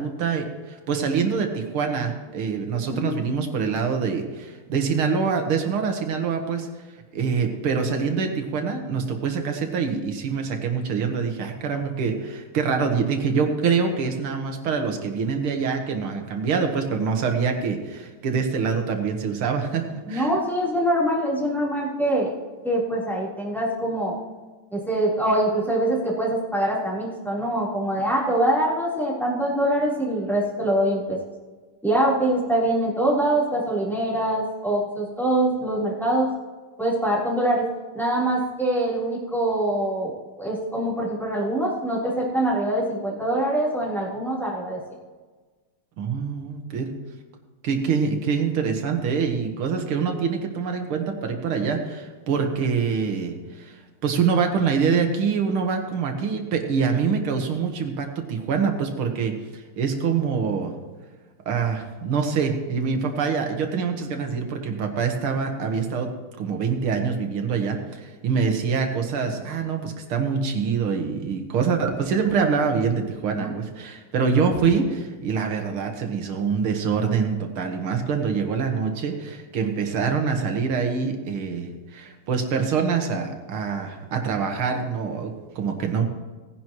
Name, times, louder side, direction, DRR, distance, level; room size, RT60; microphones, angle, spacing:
voice 1, 0.0-6.7 7.1-20.3 46.0-47.0 47.6-60.8 61.5-66.1 66.4-86.0, right 5 dB, 75° right, 4 dB, 2.3 m, -25 dB
voice 2, 20.1-22.3 22.6-24.2 24.7-31.2 31.8-36.3 36.8-37.6 37.9-40.1 40.4-44.8 73.3-73.5, right 1 dB, ahead, -7 dB, 3.6 m, -24 dB
18.0 x 10.0 x 3.1 m, 1.4 s
omnidirectional pair, 2.4 m